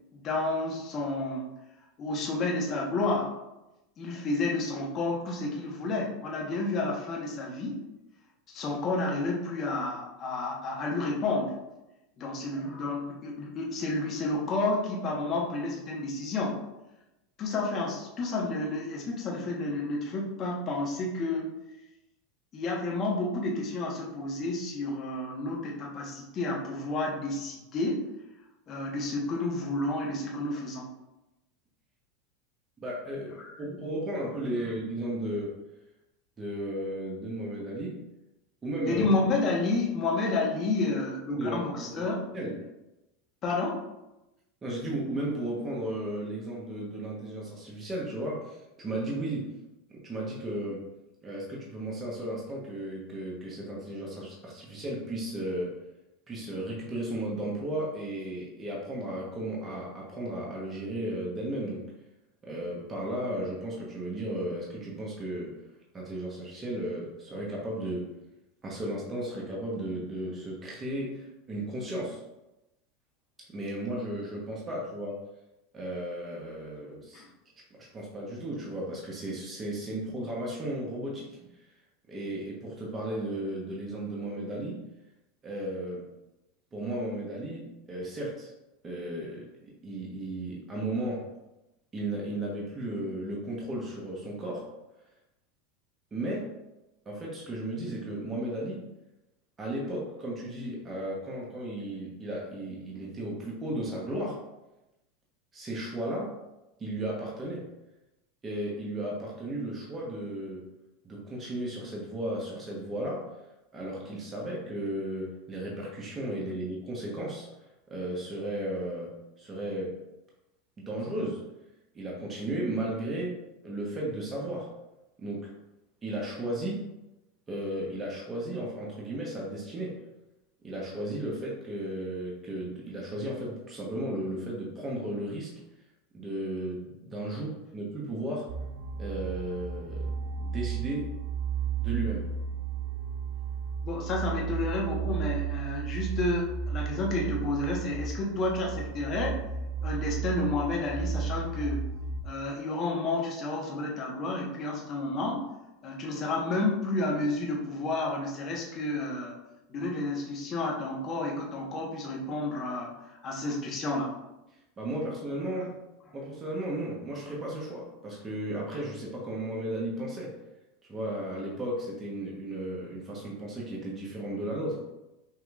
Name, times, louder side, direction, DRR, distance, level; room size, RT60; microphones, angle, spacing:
voice 1, 0.1-1.5 2.0-3.3 4.0-7.8 8.5-11.6 12.2-16.6 17.4-21.5 22.5-28.1 28.7-30.9 33.4-33.8 38.9-42.3 43.4-43.8 77.1-77.3 143.8-149.4 149.8-151.8 152.2-155.4 155.8-159.4 159.7-164.1, left 2 dB, 40° left, -2 dB, 1.2 m, -30 dB
voice 2, 32.8-35.6 36.4-38.0 38.6-39.0 41.3-42.0 42.3-42.6 44.6-49.5 49.9-50.9 51.2-55.8 56.3-61.9 62.4-65.6 65.9-68.1 68.6-72.2 73.5-75.2 75.7-77.2 77.8-81.5 82.1-84.8 85.4-86.1 86.7-88.5 88.8-91.3 91.9-94.7 96.1-96.5 97.0-98.9 99.6-104.4 105.5-106.3 106.8-107.7 108.4-110.7 111.0-113.3 113.7-117.5 117.9-120.0 120.8-121.5 121.9-124.7 125.2-125.5 126.0-126.9 127.5-130.0 130.6-135.5 136.1-138.5 139.0-141.2 141.8-142.3 164.8-165.7 166.1-170.4 170.9-174.8, right 1 dB, 25° right, -4 dB, 1.1 m, -35 dB
sound 1, 138.5-152.2, right 6 dB, 75° right, 0.6 m, -33 dB
5.7 x 2.9 x 2.5 m, 0.95 s
hypercardioid pair, 105°, 0 cm